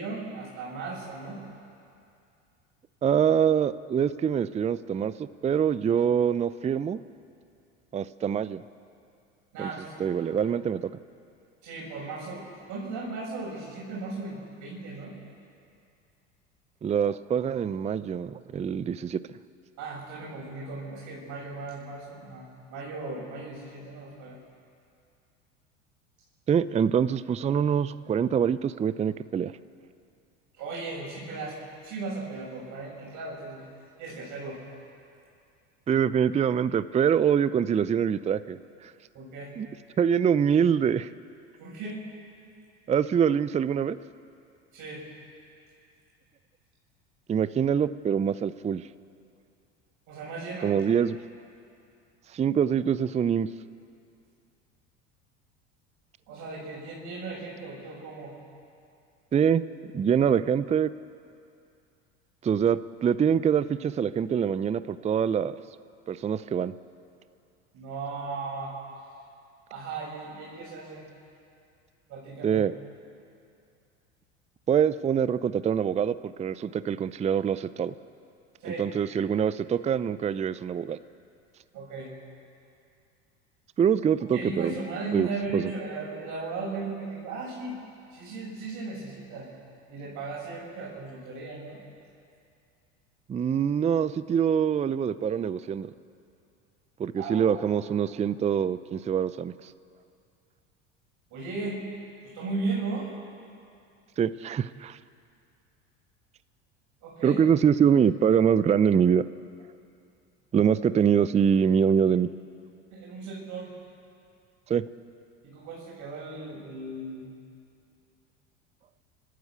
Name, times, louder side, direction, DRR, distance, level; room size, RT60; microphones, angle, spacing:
voice 1, 0.0-1.4 9.5-10.1 11.6-15.2 19.8-24.4 30.5-33.6 34.0-34.6 39.1-39.5 41.6-42.0 44.7-45.0 50.1-50.8 56.3-58.3 67.7-68.7 69.7-71.1 72.1-72.7 78.6-78.9 81.7-82.1 84.3-87.8 88.1-89.5 89.9-91.8 97.1-97.4 101.3-101.8 102.2-103.1 107.0-107.5 112.9-113.7 115.4-117.3, right 3 dB, 55° right, -4 dB, 6.2 m, -36 dB
voice 2, 3.0-7.0 7.9-8.6 9.6-9.7 10.0-10.9 16.8-19.2 26.5-29.5 35.9-38.9 39.6-39.7 40.0-41.1 42.9-44.0 47.3-48.9 50.6-51.2 52.3-53.5 59.3-60.9 62.4-65.6 66.1-66.7 72.4-72.7 74.7-77.9 78.6-81.0 83.8-84.7 85.1-85.7 93.3-95.9 97.0-99.7 104.2-105.0 107.2-109.2 110.5-112.3 114.7-114.8, right 8 dB, 20° right, 16 dB, 0.5 m, -24 dB
30.0 x 12.5 x 8.2 m, 2.5 s
hypercardioid pair, 75°, 36 cm